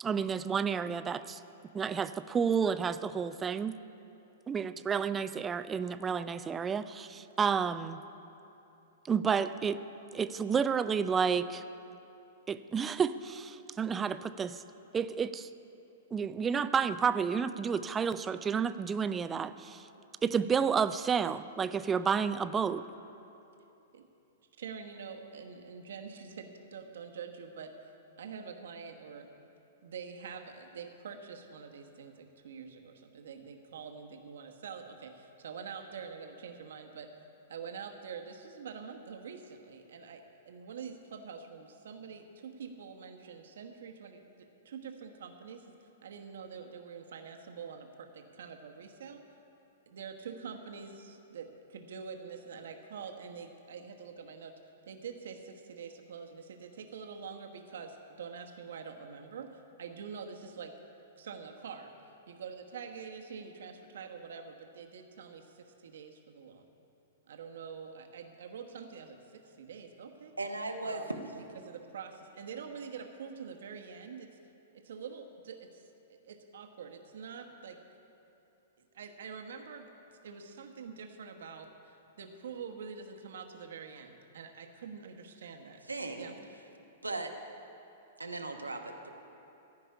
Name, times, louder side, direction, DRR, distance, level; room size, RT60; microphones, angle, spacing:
voice 1, 0.0-1.4 1.7-3.8 4.5-8.0 9.0-9.8 10.1-11.6 12.5-14.6 14.9-15.5 16.1-19.9 20.2-22.8, right 6 dB, 20° right, 13 dB, 0.4 m, -30 dB
voice 2, 24.6-27.9 28.2-29.3 29.8-37.1 37.5-49.2 49.9-54.5 54.9-60.7 61.2-61.9 62.3-66.6 67.3-70.3 70.8-71.2 71.6-74.3 74.7-75.8 76.2-77.8 78.9-79.8 80.2-85.8 86.1-86.3, right 6 dB, 65° right, 5 dB, 1.2 m, -45 dB
voice 3, 70.4-71.0 85.9-86.4 87.0-87.3 88.2-89.1, right 2 dB, 85° right, 4 dB, 1.0 m, -37 dB
15.5 x 5.3 x 9.7 m, 2.9 s
figure-of-eight pair, 105°, 0 cm